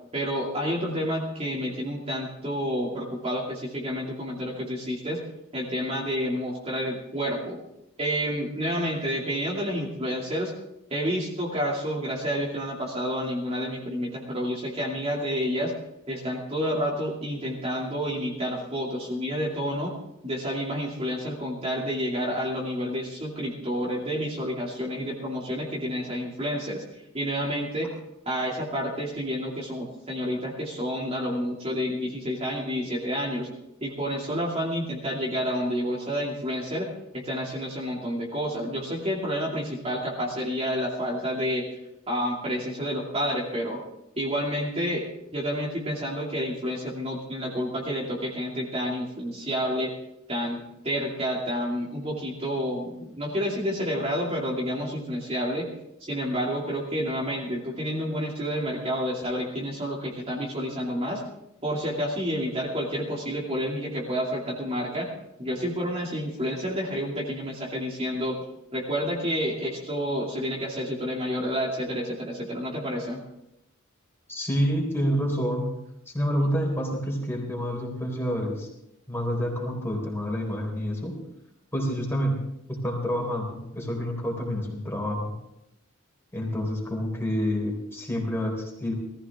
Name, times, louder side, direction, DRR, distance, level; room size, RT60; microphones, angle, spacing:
voice 1, 0.1-5.2 5.5-7.6 8.0-10.5 10.9-15.7 16.1-19.9 20.2-26.8 27.1-27.9 28.3-33.5 33.8-36.9 37.1-41.7 42.1-43.8 44.2-49.9 50.3-50.6 50.8-55.7 56.0-61.2 61.6-65.1 65.4-68.3 68.7-73.2, equal, 30° right, -3 dB, 2.5 m, -29 dB
voice 2, 74.3-75.7 76.1-78.7 79.1-81.2 81.7-82.4 82.7-85.3 86.3-88.9, equal, 10° left, 0 dB, 3.9 m, -28 dB
19.0 x 15.0 x 3.6 m, 0.83 s
head